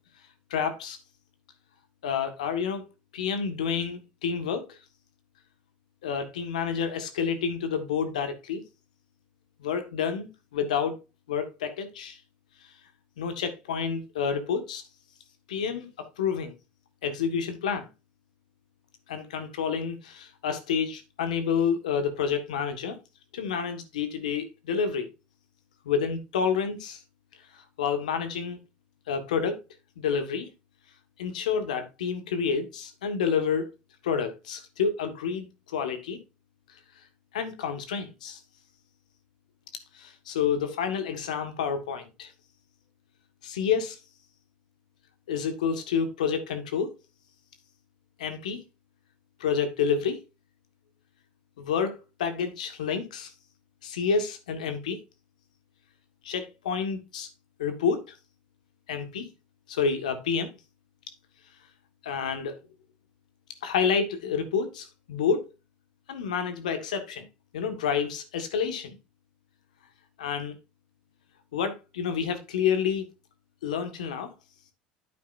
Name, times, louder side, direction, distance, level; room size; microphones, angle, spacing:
voice 1, 0.5-1.0 2.0-2.9 3.1-4.8 6.0-8.6 9.6-11.0 11.3-12.2 13.2-14.8 15.5-16.5 17.0-17.9 19.1-23.0 23.3-25.1 25.8-27.0 27.8-28.6 29.1-29.6 30.0-30.5 31.2-33.7 34.0-36.2 37.3-38.4 39.9-42.3 43.4-44.0 45.3-46.9 48.2-48.6 49.4-50.2 51.6-53.3 53.8-55.0 56.2-57.3 57.6-58.0 58.9-59.3 59.7-60.5 62.0-62.5 63.6-65.5 66.1-67.3 67.5-68.9 70.2-70.6 71.5-73.1 73.6-74.3, left 6 dB, 85° left, 1.6 m, -29 dB
9.4 x 8.5 x 2.6 m
hypercardioid pair, 75°, 4 cm